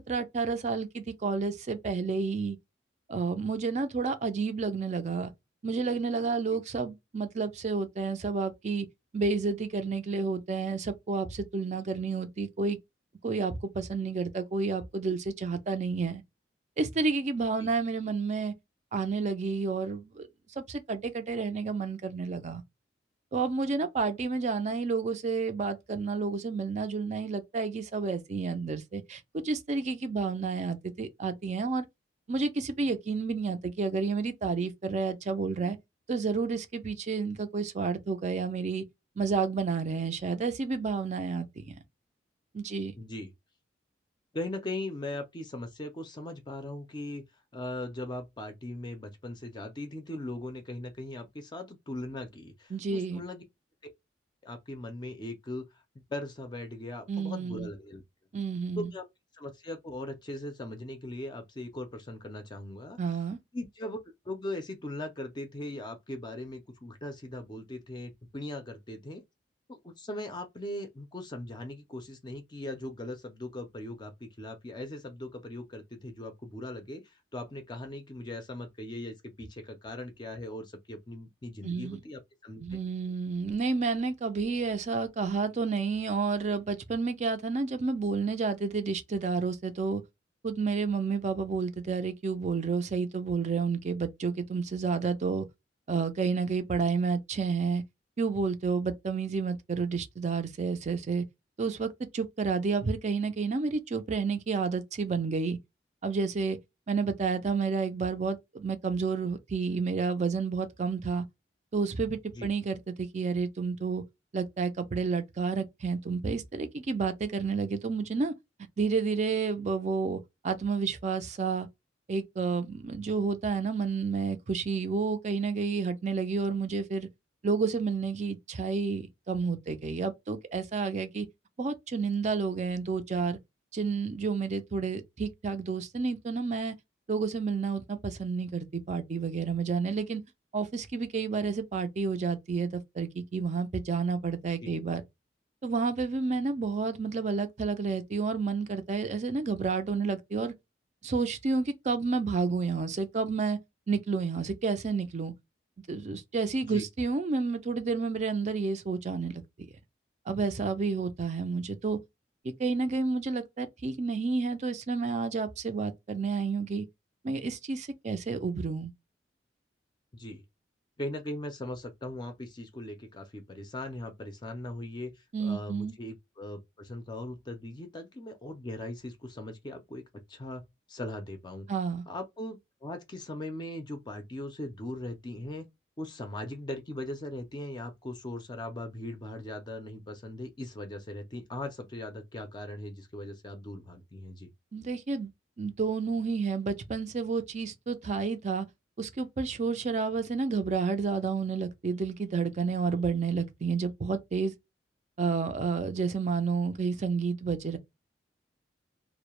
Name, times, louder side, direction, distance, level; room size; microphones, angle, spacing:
voice 1, 0.0-2.6 3.1-5.3 5.6-8.9 9.1-12.8 13.2-16.2 16.8-18.5 18.9-20.3 20.6-22.6 23.3-31.9 32.3-35.8 36.1-38.8 39.2-41.8 42.5-42.9 52.7-53.2 57.1-57.7 58.3-58.9 63.0-63.4 81.6-82.0 82.6-90.0 90.4-95.5 95.9-97.8 98.2-101.2 101.6-105.6 106.0-106.6 106.9-111.2 111.7-114.0 114.3-118.3 118.8-121.7 122.1-127.1 127.4-131.3 131.6-133.4 133.7-136.7 137.1-140.2 140.5-145.0 145.6-150.5 151.0-153.6 153.9-155.3 155.9-159.4 160.3-162.0 162.4-166.9 167.2-168.9 175.3-175.9 181.7-182.0 194.7-195.3 195.6-198.7 199.0-204.5 205.2-207.8, right 4 dB, 40° right, 0.4 m, -30 dB
voice 2, 42.9-43.3 44.3-47.2 47.5-53.4 54.4-55.6 56.1-58.0 58.8-59.0 59.3-63.0 63.5-69.2 69.7-82.9 112.3-112.5 144.6-144.7 156.7-156.9 170.1-170.4 171.0-175.1 175.4-180.0 180.3-180.6 180.9-181.7 182.1-185.7 186.0-194.5, left 1 dB, 25° left, 0.4 m, -39 dB
2.2 x 2.1 x 2.9 m
head